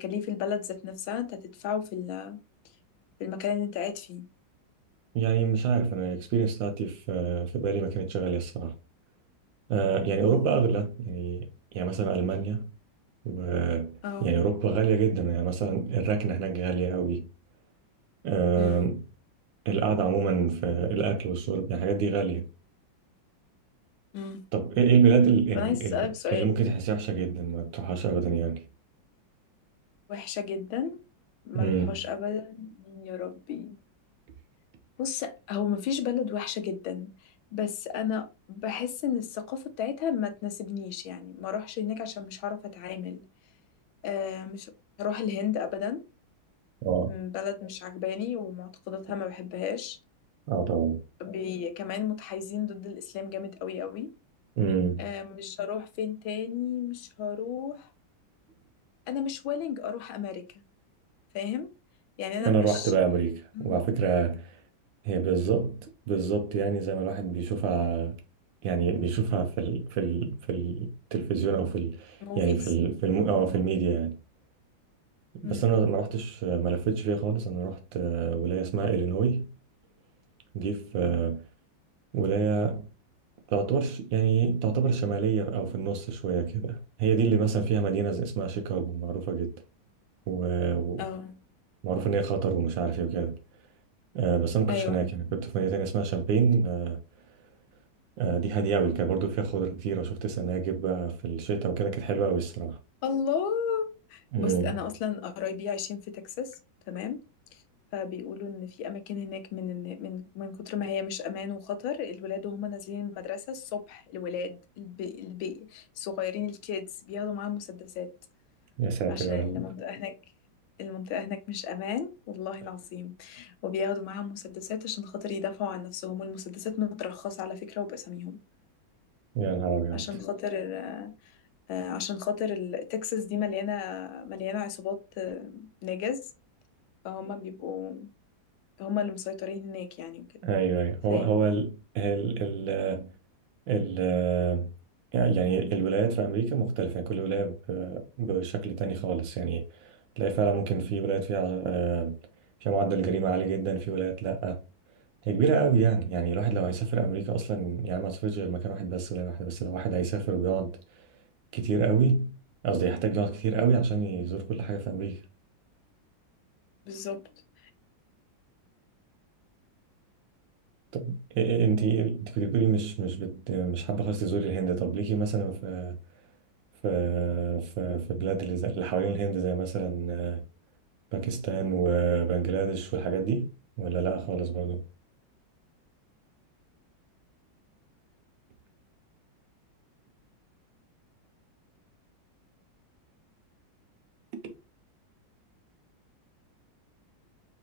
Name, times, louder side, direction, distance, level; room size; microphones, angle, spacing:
voice 1, 0.0-2.4 3.2-4.2 10.1-10.4 14.0-14.3 18.6-18.9 24.1-24.4 25.5-26.5 30.1-31.0 31.4-33.8 35.0-43.2 44.0-44.7 45.0-46.0 47.1-50.0 51.2-54.1 55.0-57.9 59.1-60.6 61.3-61.7 62.2-62.9 63.5-63.8 72.2-72.6 75.4-75.7 91.0-91.3 94.7-95.0 103.0-106.6 106.9-107.2 107.9-118.1 119.1-120.2 120.8-128.4 129.9-131.1 131.7-136.2 137.0-138.1 138.8-140.3 141.1-141.4 166.9-167.2, left 8 dB, 80° left, 1.5 m, -33 dB
voice 2, 5.1-8.7 9.7-11.5 11.7-12.7 13.2-17.3 18.2-19.0 19.7-22.5 24.5-28.6 31.5-32.0 46.8-47.1 50.5-51.0 54.6-55.1 62.4-64.5 65.0-68.2 68.6-74.2 75.3-79.5 80.5-81.4 82.1-82.9 83.5-89.5 90.3-91.0 91.8-93.3 94.1-97.0 98.2-102.8 104.3-104.8 118.8-119.5 129.3-130.1 140.4-143.1 143.7-144.7 145.1-149.9 150.2-152.2 152.6-154.6 155.2-160.7 161.5-162.3 162.6-165.2 170.9-176.0 176.8-180.4 181.1-183.5 183.8-184.8, right 6 dB, 75° right, 1.5 m, -27 dB
4.1 x 3.9 x 2.9 m
omnidirectional pair, 2.1 m